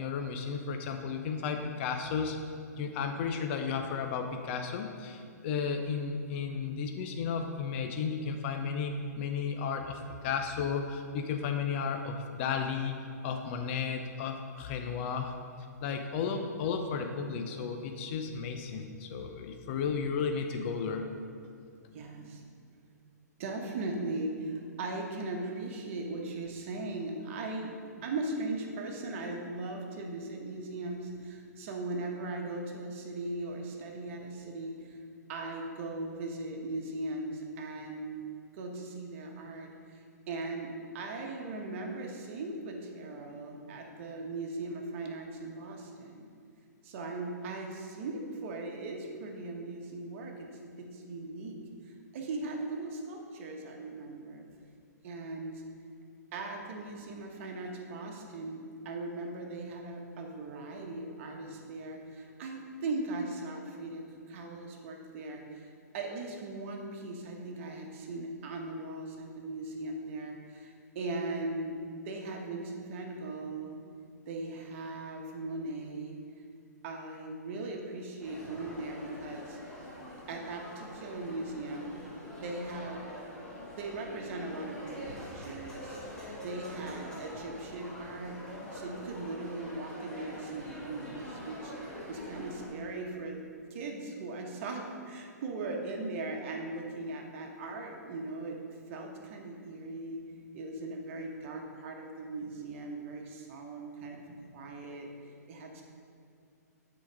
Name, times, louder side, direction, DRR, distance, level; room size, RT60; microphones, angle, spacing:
voice 1, 0.0-2.4 2.8-12.9 13.2-15.3 15.8-21.1, left 6 dB, 40° left, 5 dB, 0.6 m, -33 dB
voice 2, 21.9-22.4 23.4-35.0 35.3-38.2 38.5-46.2 46.8-50.5 50.8-54.5 55.0-55.6 56.3-73.8 74.3-76.2 76.8-79.6 80.3-81.9 82.4-83.1 83.7-88.3 88.7-91.7 92.1-93.4 93.7-100.2 100.5-105.8, right 2 dB, 45° right, 1 dB, 1.2 m, -39 dB
sound 1, 78.2-92.7, left 1 dB, 5° left, 1.9 m, -45 dB
8.2 x 4.0 x 6.2 m, 2.4 s
hypercardioid pair, 125°, 9 cm